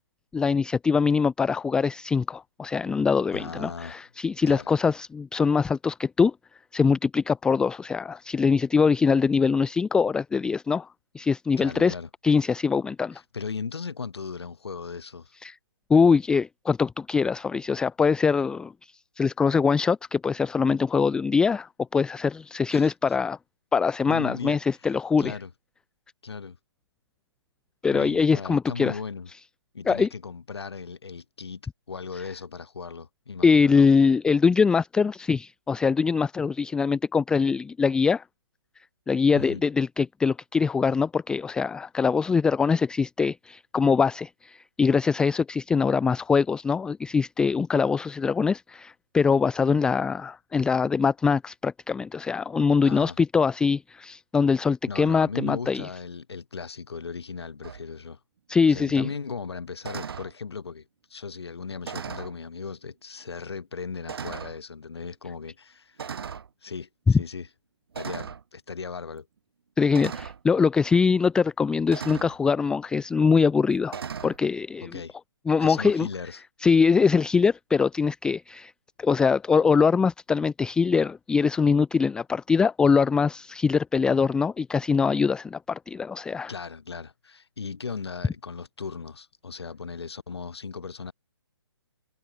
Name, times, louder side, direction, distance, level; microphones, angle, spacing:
voice 1, 0.3-6.3 6.7-10.9 11.1-11.9 12.2-13.2 15.4-15.6 15.9-18.7 19.2-23.4 23.7-25.4 27.8-29.0 29.9-30.1 33.4-38.2 39.1-55.8 58.5-59.1 69.8-74.0 74.2-74.9 75.5-76.1 76.6-78.7 79.0-86.5, left 5 dB, 5° left, 0.6 m, -23 dB
voice 2, 3.3-4.0 4.5-4.7 11.6-12.1 13.1-15.3 22.7-23.2 24.0-25.5 26.2-26.6 27.9-29.3 29.7-31.6 31.9-33.9 39.3-39.6 52.8-53.2 54.9-58.2 58.7-66.3 66.6-67.5 67.9-69.3 74.8-75.1 75.6-76.4 86.5-91.1, left 5 dB, 65° left, 7.7 m, -37 dB
sound 1, 57.6-57.8 59.8-60.3 61.8-62.4 63.2-63.3 64.1-64.6 66.0-66.5 67.9-68.4 69.9-70.4 71.9-72.4 73.9-74.4, right 7 dB, 60° right, 4.9 m, -36 dB
figure-of-eight pair, 135°, 14 cm